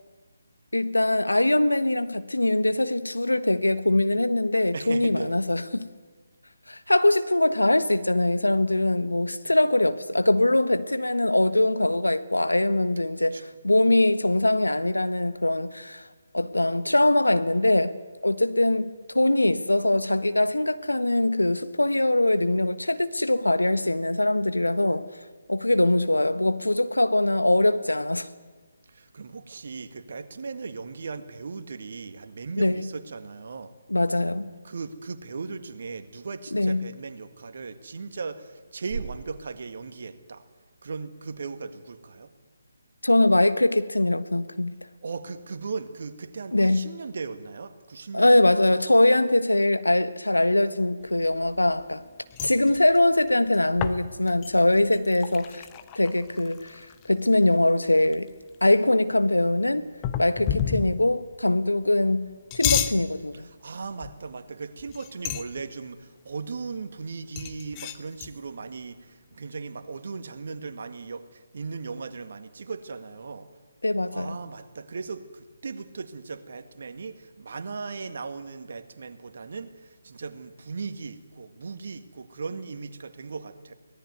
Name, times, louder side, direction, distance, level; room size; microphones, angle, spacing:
voice 1, 0.7-5.9 6.7-16.1 16.3-17.9 18.2-25.0 25.5-28.3 32.6-32.9 33.9-34.5 36.5-36.9 43.0-44.8 46.5-46.9 48.1-52.0 52.4-55.7 55.9-58.3 58.6-59.9 60.2-62.3 62.5-63.5 73.8-74.4, left 1 dB, 80° left, 1.4 m, -22 dB
voice 2, 4.7-5.4 13.3-13.5 28.9-33.7 34.6-40.4 40.8-42.3 45.0-48.8 63.6-73.5 74.1-83.7, right 4 dB, 50° right, 1.9 m, -37 dB
sound 1, 51.2-52.0 52.3-57.2 57.5-57.6 57.8-58.6 60.0-61.2 62.3-63.1 64.0-64.3 64.8-65.6 67.4-68.3, left 10 dB, 20° left, 1.0 m, -31 dB
24.5 x 18.0 x 9.4 m
figure-of-eight pair, 145°, 0 cm